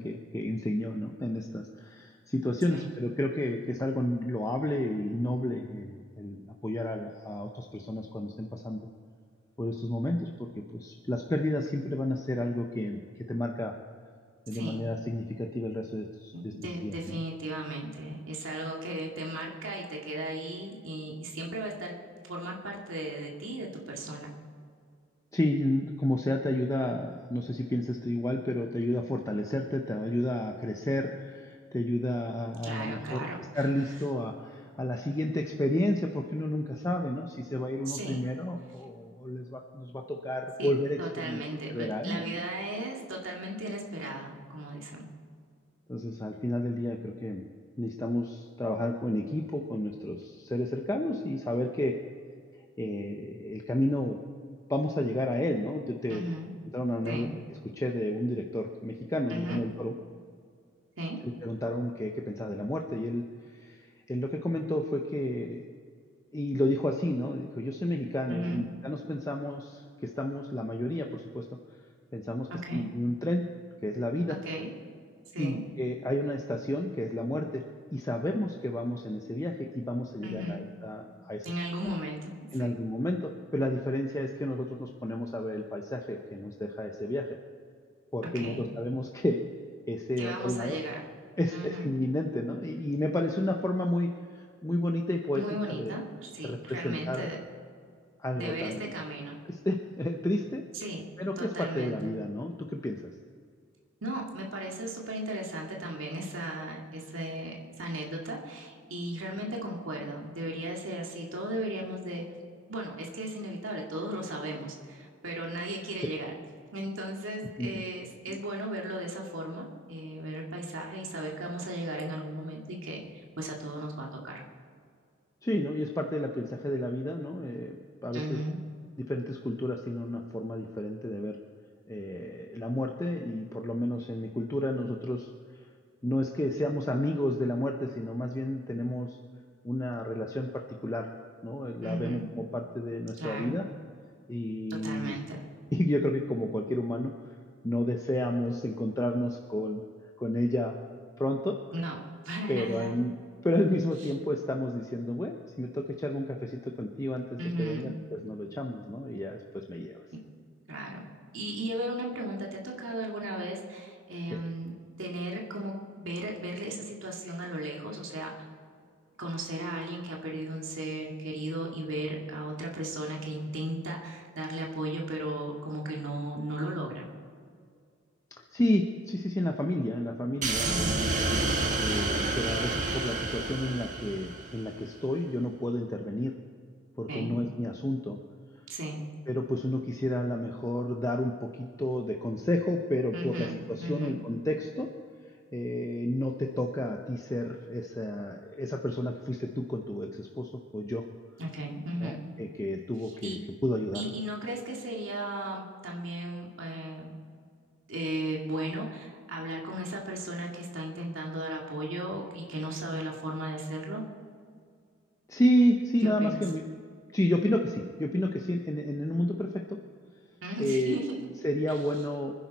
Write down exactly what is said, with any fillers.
que, que enseñó, ¿no? En estas situaciones, Sí, pero creo que, que es algo loable y noble el, el apoyar a, a otras personas cuando estén pasando por estos momentos, porque pues las pérdidas siempre van a ser algo que, que te marca de sí. manera significativa el resto de estos, de estos De días, ¿no? definitivamente, es algo que te marca y te queda ahí, y y siempre va a estar formar parte de de ti y de tu persona. Sí, mm, como sea, te ayuda, no sé si piensas tú igual, pero te ayuda a fortalecerte, te ayuda a crecer, te ayuda a, a lo Claro, mejor claro. estar listo a, a la siguiente experiencia, porque uno nunca sabe, ¿no? Si se va a ir uno Sí, primero o, o les va, nos va a tocar sí, volver a totalmente. experimentar La algo, ¿no? vida es totalmente inesperada, como dicen. Entonces, al final del día, creo que necesitamos trabajar con equipo, con nuestros seres cercanos y saber que eh, el camino vamos a llegar a él, ¿no? Te, te Ujú. contar una Sí. anécdota que escuché de un director mexicano, Guillermo Ujú. del Toro, Sí. que le preguntaron qué, qué pensaba de la muerte y él, él lo que comentó fue que, y lo dijo así, ¿no? Dijo, yo soy mexicano y los Ujú. mexicanos pensamos que estamos, la mayoría, por supuesto, pensamos que estamos Okey, en un tren, que es la vida okey. Sí. y que hay una estación que es la muerte, y sabemos que vamos en ese viaje y vamos a llegar a Ujú. esa a esa En algún estación momento, en sí. algún momento, pero la diferencia es que nosotros nos ponemos a ver el paisaje que nos deja ese viaje, porque nosotros Okey, sabemos que ese que otro vamos a lado llegar. es es Ujú. inminente, ¿no? Y y me parece una forma muy muy bonita y Muy poética de bonita, de sí, representar realmente, de algo ver tan, este camino. este, triste, Sí, pero que es parte de la totalmente. vida, ¿no? ¿Tú qué piensas? No, me parece superinteresante también esa ese esa anécdota, y realmente concuerdo, debería de ser así, todos deberíamos de bueno, es que es inevitable, todos lo sabemos, pero nadie quiere llegar. Entonces, Ujú. es es bueno verlo de esa forma, eh, ver el paisaje y saber que vamos a llegar en algún momento y que, pues, a todos nos va a tocar. Sí, ¿no? Y es parte del aprendizaje de la vida, ¿no? Eh, a veces Ujú. diferentes culturas tienen una forma diferente de ver eh, la muerte y por lo menos en mi cultura nosotros no es que seamos amigos de la muerte, sino más bien tenemos una relación particular, ¿no? La vemos Ujú. como parte de nuestra Claro, vida y, totalmente. y yo creo que como cualquier humano no deseamos encontrarnos con, con ella pronto, No, para pero nada. al pero al mismo tiempo estamos diciendo: "Bueno, si me toca echarme un cafecito contigo antes de que vengas, Ujú. pues nos lo echamos, ¿no? Y ya después me llevas". Y claro. Y y a ver, una pregunta, ¿te ha tocado alguna vez, Sí. em, tener como ver ver esa situación a lo lejos? O sea, conocer a alguien que ha perdido un ser querido y ver a otra persona que intenta darle apoyo, pero como que no no lo logra. Sí, sí, sí, sí, en la familia, en la familia, eh, pero a veces por la situación en la que en la que estoy, yo no puedo intervenir, porque no es mi asunto. Sí. Pero, pues, uno quisiera a la mejor dar un poquito de consejo, pero por la Ujú, situación o ujú. el contexto, eh, no te toca a ti ser esa esa persona que fuiste tú con tu ex esposo o yo, Okey, ujú. ¿no? Que que tuvo que Y que pudo y ayudar. y, ¿no crees que sería también, eh eh, bueno, hablar con esa persona que está intentando dar apoyo y que no sabe la forma de hacerlo? Sí, sí, ¿Qué nada más que opinas? mi sí, yo opino que sí, yo opino que sí, en en en un mundo perfecto, Mm, eh, sí. sería bueno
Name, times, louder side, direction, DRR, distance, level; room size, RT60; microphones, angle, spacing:
voice 1, 0.0-8.9 9.6-13.7 14.5-17.2 25.3-41.4 41.7-42.5 45.9-47.4 47.8-51.9 52.8-54.2 54.7-56.2 56.7-57.3 57.8-59.9 61.2-63.2 63.5-65.6 66.3-71.4 72.1-73.4 73.8-74.4 75.4-77.6 77.9-81.5 81.8-81.9 82.5-87.3 88.1-89.4 89.9-90.8 91.4-95.4 95.7-95.9 96.4-97.3 98.2-98.9 99.4-100.6 101.2-103.1 117.6-117.8 125.4-128.4 129.1-131.4 131.9-135.3 136.0-139.1 139.6-141.1 141.4-143.6 144.3-145.2 145.7-147.1 147.6-149.8 150.2-150.8 151.2-151.6 152.5-153.1 153.4-160.0 164.3-164.4 178.4-181.1 181.8-186.3 187.0-188.2 189.3-194.9 195.5-201.0 202.0-204.0 215.3-216.6 217.1-219.8 220.6-221.0 221.4-222.3, left 1 dB, 15° left, 2 dB, 0.7 m, -31 dB
voice 2, 14.5-14.9 16.5-21.9 22.3-24.3 32.6-33.6 37.9-38.2 40.6-40.7 41.0-45.1 56.1-56.5 57.1-57.3 59.3-59.6 61.0-61.2 68.3-68.6 72.5-72.9 74.5-74.7 75.3-75.6 80.2-80.6 81.4-82.7 88.3-88.6 90.2-91.0 91.5-91.9 95.3-96.0 96.3-97.4 98.3-99.4 100.7-101.1 101.4-102.2 104.0-112.2 112.7-116.3 116.7-124.4 128.1-128.6 141.8-142.2 143.2-143.6 144.7-145.4 151.7-152.0 152.2-152.9 157.4-157.9 160.7-161.0 161.3-164.7 165.0-168.5 169.2-177.1 180.6-181.1 187.1-187.4 188.7-189.0 193.1-194.2 201.4-202.2 203.2-203.4 203.9-207.1 207.9-214.0 216.0-216.4 220.4-221.3, right 1 dB, 85° right, -1 dB, 2.2 m, -36 dB
Decrepit Missile, 180.4-184.8, right 2 dB, 40° right, 1.5 m, -29 dB
24.5 x 10.5 x 4.2 m, 2.1 s
head